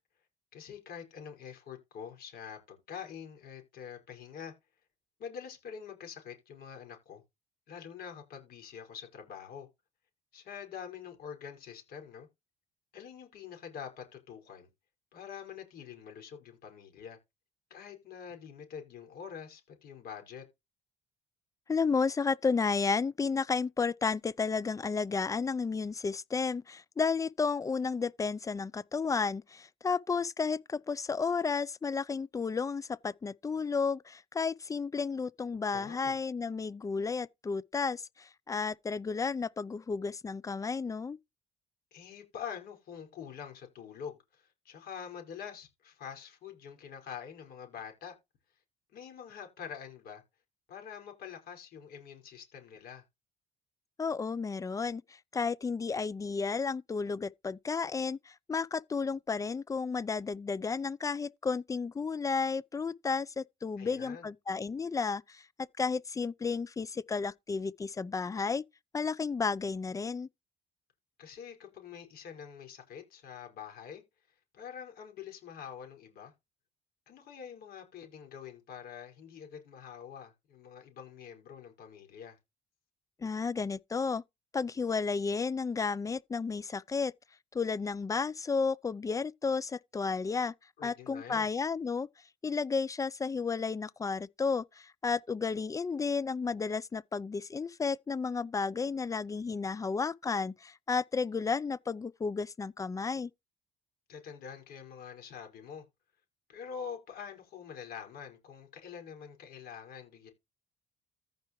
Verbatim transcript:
Kasi kahit anong effort ko sa pagkain at, ah, pahinga, madalas pa rin magkasakit yung mga anak ko, lalo na kapag busy ako sa trabaho. Sa dami ng organ system 'no, alin yung pinakadapat tutukan para manatiling malusog yung pamilya kahit na limited yung oras pati yung budget? Alam mo, sa katunayan, pinakaimportante talagang alagaan ang immune system dahil ito ang unang depensa ng katawan. Tapos kahit kapos sa oras, malaking tulong ang sapat na tulog, kahit simpleng lutong bahay Ah, na may gulay at prutas, at regular na paghuhugas ng kamay, no? eh, paano kung kulang sa tulog? Tsaka madalas fast food yung kinakain ng mga bata. May mga paraan ba para mapalakas yung immune system nila? Oo, meron. Kahit hindi ideal ang tulog at pagkain, makatulong pa rin kung madadagdagan ng kahit konting gulay, prutas at tubig ang Ayan. pagkain nila. At kahit simpleng physical activity sa bahay, malaking bagay na rin. Kasi kapag may isa ng may sakit sa bahay, parang ang bilis mahawa ng iba. Ano kaya yung mga pwedeng gawin para hindi agad mahawa yung mga ibang miyembro ng pamilya? Ah, ganito. Paghiwalayin ng gamit ng may sakit tulad ng baso, kubyertos at tuwalya. At Pwede kung nga yan. kaya, no, ilagay siya sa hiwalay na kwarto. At ugaliin din ang madalas na pag-disinfect ng mga bagay na laging hinahawakan at regular na paghuhugas ng kamay. Tatandaan ko yung mga nasabi mo. Pero paano ko malalaman kung kailan naman kailangan bigyan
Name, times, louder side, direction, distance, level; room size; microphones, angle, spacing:
voice 1, 0.5-4.5 5.2-7.2 7.7-9.7 10.3-12.3 12.9-14.7 15.1-17.2 17.7-20.4 35.7-36.2 41.9-48.1 48.9-50.2 50.7-53.0 63.8-64.3 71.2-74.0 74.5-76.3 77.1-82.4 90.8-91.5 104.1-105.8 106.5-110.3, left 7 dB, 65° left, 5.3 m, -46 dB
voice 2, 21.7-41.2 54.0-65.4 65.8-68.6 68.9-70.3 83.2-84.2 84.5-87.1 87.5-90.5 90.8-92.1 92.4-103.3, left 5 dB, 20° left, 0.5 m, -32 dB
14.5 x 5.7 x 3.1 m
cardioid pair, 110°, 17 cm